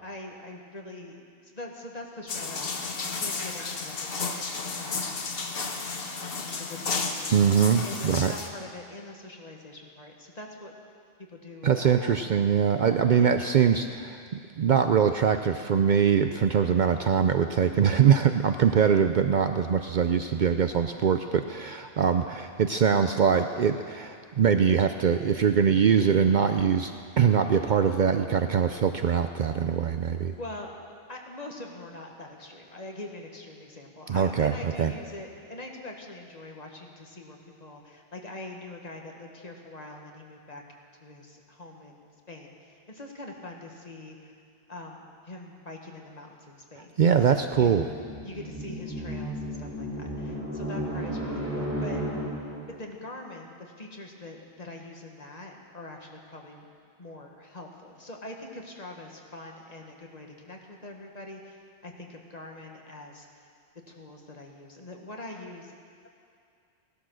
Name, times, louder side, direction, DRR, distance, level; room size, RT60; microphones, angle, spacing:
voice 1, 0.0-5.1 6.6-7.4 7.8-10.7 11.3-12.2 13.1-13.4 30.4-30.8 31.1-40.6 41.0-44.3 44.7-47.7 48.2-52.0 52.7-56.7 57.0-63.5 63.9-65.8, left 2 dB, 40° left, 1 dB, 1.6 m, -43 dB
sound 1, 2.3-8.5, left 4 dB, 65° left, 1.2 m, -33 dB
voice 2, 7.3-8.3 11.6-14.2 14.6-30.3 34.1-34.9 47.0-47.9, right 7 dB, 55° right, 7 dB, 0.6 m, -23 dB
sound 2, 47.2-52.7, equal, 15° right, 3.9 m, -34 dB
16.5 x 12.0 x 6.3 m, 2.3 s
omnidirectional pair, 1.1 m